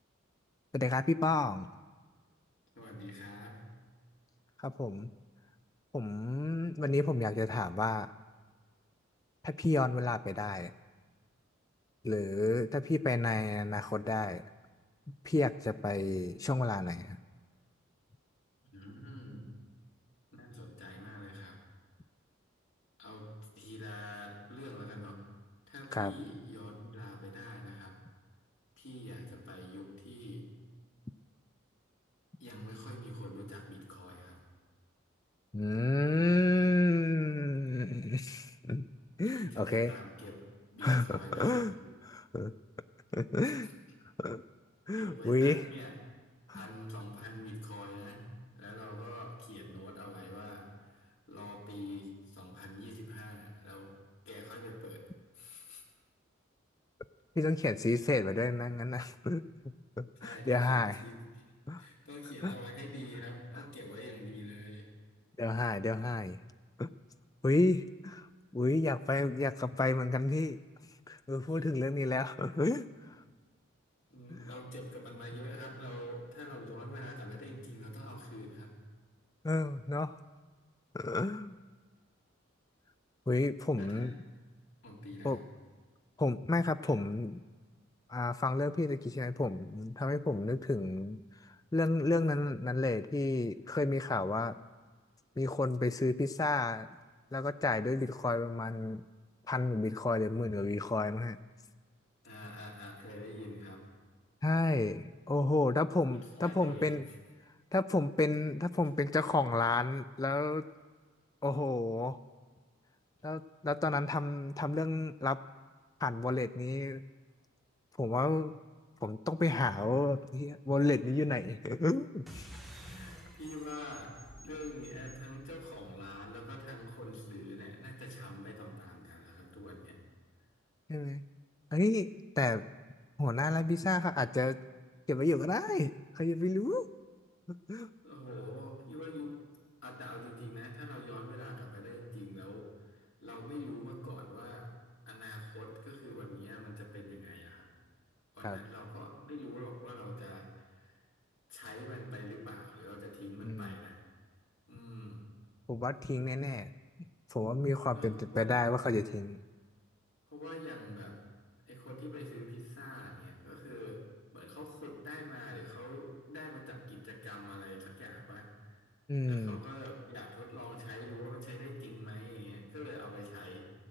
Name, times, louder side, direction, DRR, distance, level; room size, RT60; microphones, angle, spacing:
voice 1, 0.7-1.7 4.6-5.1 5.9-8.1 9.4-10.7 12.0-14.4 15.2-17.2 25.9-26.1 35.5-38.9 39.2-39.9 40.8-41.7 42.0-42.5 43.1-43.7 44.2-44.4 44.9-45.6 46.5-46.7 57.4-61.0 61.7-61.8 62.4-62.6 65.4-66.4 66.8-66.9 67.4-68.3 68.5-70.6 71.1-73.2 74.3-74.4 79.4-80.2 80.9-81.5 83.3-84.1 85.2-85.4 86.2-87.4 88.1-94.6 95.4-96.9 97.3-99.0 99.5-101.4 104.4-107.1 107.7-110.7 111.4-112.2 113.2-115.4 116.0-117.0 118.0-118.5 119.0-122.5 130.9-131.2 131.7-132.1 132.4-132.7 133.2-134.6 135.1-136.9 137.5-137.9 148.4-148.6 153.4-153.8 155.7-156.7 157.3-159.4 169.1-169.6, left 2 dB, 15° left, 13 dB, 0.3 m, -31 dB
voice 2, 2.7-3.7 18.7-19.5 20.3-21.6 23.0-23.3 23.6-25.2 25.7-28.0 28.8-30.5 32.4-34.4 39.2-41.9 45.0-46.0 46.5-53.9 54.2-55.0 55.3-55.8 60.2-61.4 61.8-64.9 74.1-78.7 83.8-84.1 84.8-85.4 102.2-103.8 106.1-106.9 122.5-130.0 138.0-139.4 139.8-144.7 145.1-147.7 148.3-150.9 151.5-154.0 154.7-155.2 157.9-158.6 160.3-161.2 161.7-164.0 164.3-168.8 169.2-173.7, left 1 dB, 70° left, -3 dB, 3.1 m, -46 dB
sound 1, 122.3-127.2, equal, ahead, 2.1 m, -52 dB
16.5 x 6.5 x 9.0 m, 1.4 s
head